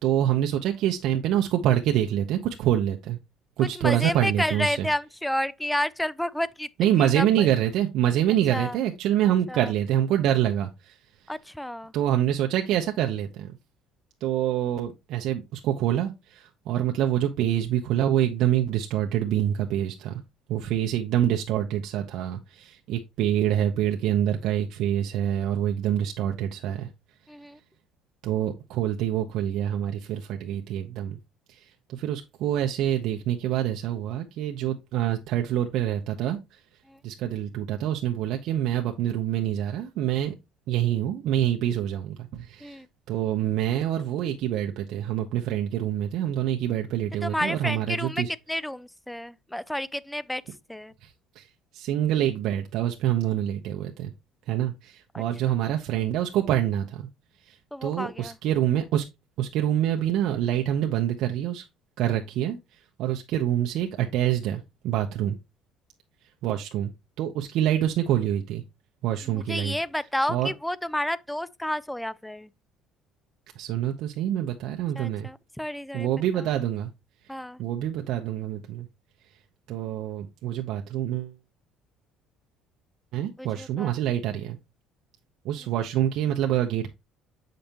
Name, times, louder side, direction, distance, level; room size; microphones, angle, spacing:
voice 1, 0.0-3.2 3.6-4.9 6.8-11.0 11.9-13.6 14.2-20.2 20.5-26.9 28.2-31.2 31.5-36.6 37.0-40.3 40.7-42.8 43.1-48.3 51.0-51.5 51.7-54.1 54.5-57.1 57.5-59.0 59.4-61.7 62.0-62.6 63.0-65.4 66.4-66.9 67.2-68.6 69.0-69.8 70.3-70.5 73.6-75.3 75.9-76.9 77.6-78.9 79.7-81.3 83.1-84.6 85.4-86.9, right 11 dB, 60° right, 0.8 m, -26 dB
voice 2, 3.7-6.7 7.0-7.5 8.5-8.8 9.5-9.7 11.3-11.9 27.3-27.6 36.9-37.0 42.6-42.9 47.2-48.2 48.5-50.4 50.7-50.9 55.1-55.6 57.7-58.3 69.3-72.5 75.0-76.1 76.4-76.5 77.3-77.6 83.4-83.9, left 1 dB, 5° left, 0.3 m, -30 dB
7.7 x 5.3 x 2.9 m
cardioid pair, 155°, 0 cm